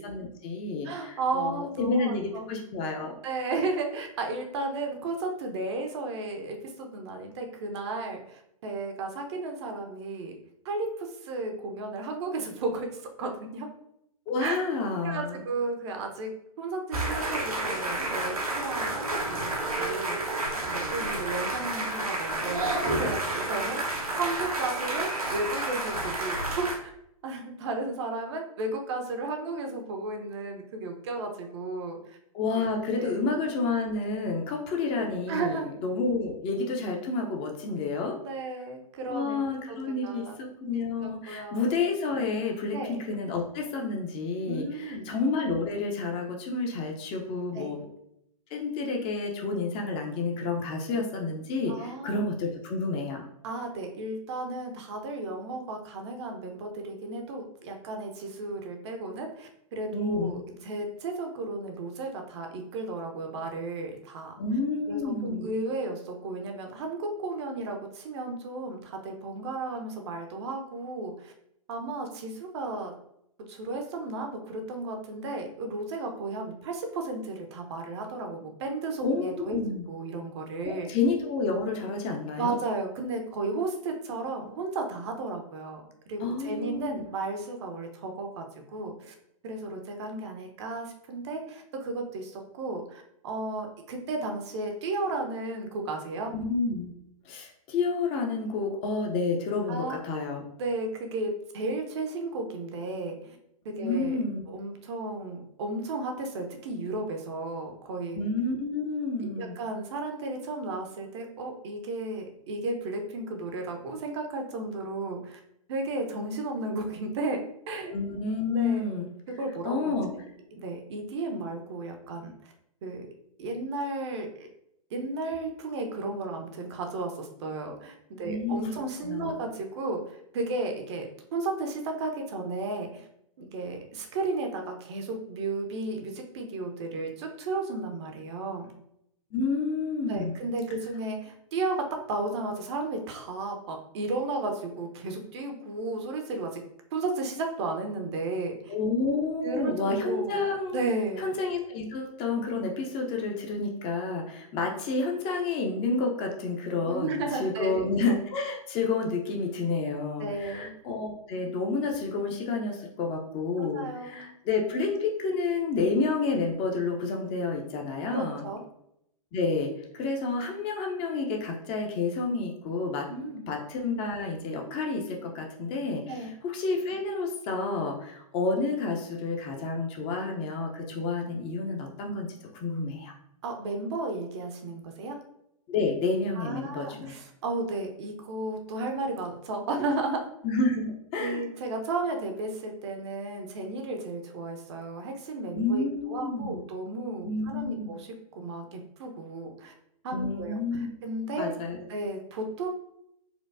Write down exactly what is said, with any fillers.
있었는지 어 어 재밌는 너무 얘기 듣고 싶어요. 네. 아 일단은 콘서트 내에서의 에피소드는 아닌데 그날 제가 사귀는 사람이 찰리푸스 공연을 한국에서 보고 있었거든요. 그래 와. 가지고 그 아직 콘서트 시작하기 전에 저의 친한 가족이 외국으로 여행하러 간대요. 저는 한국 가수를 외국에서 보고 있고 다른 사람은 외국 가수를 한국에서 보고 있는 그게 웃겨 가지고 와 그래도 음악을 좋아하는 커플이라니 너무 얘기도 잘 통하고 멋진데요. 네. 그런 와 그런 일이 에피소드가 있었군요. 있었고요. 무대에서의 네. 블랙핑크는 어땠었는지 음. 정말 노래를 잘하고 춤을 잘 추고 네. 뭐 팬들에게 좋은 인상을 남기는 그런 가수였었는지 아. 그런 것들도 궁금해요. 아 네. 일단은 다들 영어가 가능한 멤버들이긴 해도 약간의 지수를 빼고는 그래도 음. 대체적으로는 로제가 다 이끌더라고요 말을 다. 그래서 좀 음. 의외였었고 왜냐면 한국 공연이라고 치면 좀 다들 번갈아 가면서 말도 하고 아마 지수가 뭐 주로 했었나 뭐 그랬던 것 같은데 로제가 거의 한 팔십 퍼센트를 다 말을 하더라고요. 뭐 밴드 오. 소개도 해 주고 이런 어 거를. 제니도 영어를 잘하지 않나요? 맞아요. 근데 거의 호스트처럼 혼자 다 하더라고요. 그리고 제니는 아. 말수가 원래 적어 가지고 그래서 로제가 한 게 아닐까 싶은데 또 그것도 있었고 어 이 그때 당시에 뛰어라는 곡 아세요? 음. 뛰어라는 곡 어 네 들어본 것 아 같아요. 네. 그게 제일 최신곡인데 그게 음. 엄청, 엄청 핫했어요. 특히 유럽에서 거의 이 음. 약간 사람들이 처음 나왔을 때 '어 이게 이게 블랙핑크 노래라고?' 생각할 정도로 되게 정신없는 곡인데 네 음. 그걸 뭐라고 어. 하지? 이 네 이디엠 말고 약간 그 옛날 옛날풍의 그런 걸 아무튼 가져왔었어요. 근데 음 엄청 신나 그렇구나. 가지고 그게 이게 콘서트 시작하기 전에 이게 스크린에다가 계속 뮤비 뮤직비디오들을 쭉 틀어 준단 말이에요. 네. 음. 근데 그중에 뛰어가 딱 나오자마자 사람들이 다 막 일어나 가지고 계속 뛰고 소리 지르고 아직 콘서트 시작도 안 했는데 그럴 오. 와 정도로 현장 네. 현장에서 있었던 그런 에피소드를 들으니까 마치 현장에 있는 것 같은 그런 네. 즐거운 즐거운 느낌이 드네요. 네. 어 네 너무나 즐거운 시간이었을 것 같고 맞아요. 네 블랙핑크는 네 명의 멤버들로 구성되어 있잖아요. 그렇죠. 네. 그래서 한 명 한 명에게 각자의 개성이 있고 맡 음. 맡음과 이제 역할이 있을 것 같은데 네. 혹시 팬으로서 어느 가수를 가장 좋아하며 그 좋아하는 이유는 어떤 건지도 궁금해요. 아 멤버 얘기하시는 거세요? 네. 네 명의 멤버 아. 중. 어우 네. 이것도 할 말이 많죠. 그 제가 처음에 데뷔했을 때는 제니를 제일 좋아했어요. 핵심 멤버이기도 하고 음. 너무 사람이 음. 멋있고 막 예쁘고 하는 거예요. 음. 근데 맞아요. 네 보통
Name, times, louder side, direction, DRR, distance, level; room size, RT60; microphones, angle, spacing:
voice 1, 0.0-3.2 14.3-15.4 32.3-38.2 39.1-47.8 48.5-53.3 59.9-60.4 64.4-65.5 79.0-79.8 80.6-82.6 86.2-87.1 96.3-96.9 97.2-100.4 103.8-104.4 108.1-109.6 117.8-119.1 119.6-120.1 128.2-129.3 139.3-140.4 148.7-150.8 151.2-168.4 169.3-173.1 173.5-182.3 182.5-183.1 185.7-187.1 190.4-191.4 195.5-196.6 197.2-197.9 200.1-200.9 201.4-201.8, left 3 dB, 30° left, 1 dB, 0.7 m, -30 dB
voice 2, 0.8-2.5 3.2-10.4 10.6-13.7 14.4-14.6 15.0-16.3 16.6-19.5 19.8-26.9 27.2-32.2 32.5-32.7 33.0-33.2 35.3-35.7 38.2-39.4 39.7-39.8 40.0-40.3 40.7-41.6 42.7-43.0 44.4-45.1 47.5-47.7 51.7-52.2 53.4-64.4 64.9-71.3 71.7-72.9 73.4-79.6 79.9-80.9 82.4-89.1 89.4-96.3 99.7-100.0 100.6-103.4 103.6-108.2 109.2-115.4 115.7-117.4 117.7-117.9 118.5-118.9 119.3-120.2 120.5-122.5 122.8-123.1 123.4-124.5 124.9-131.1 131.3-133.1 133.4-138.7 140.1-146.6 146.9-148.7 149.4-150.4 150.7-151.3 156.9-157.9 160.2-160.7 163.6-164.3 168.1-168.6 173.1-173.5 176.1-176.3 183.4-185.2 186.4-190.2 191.2-199.7 200.0-201.5 201.9-202.7, right 2 dB, 50° right, 3 dB, 0.7 m, -34 dB
sound 1, 16.9-26.8, right 2 dB, 85° right, 1.0 m, -30 dB
4.3 x 2.3 x 2.6 m, 0.75 s
figure-of-eight pair, 110°, 18 cm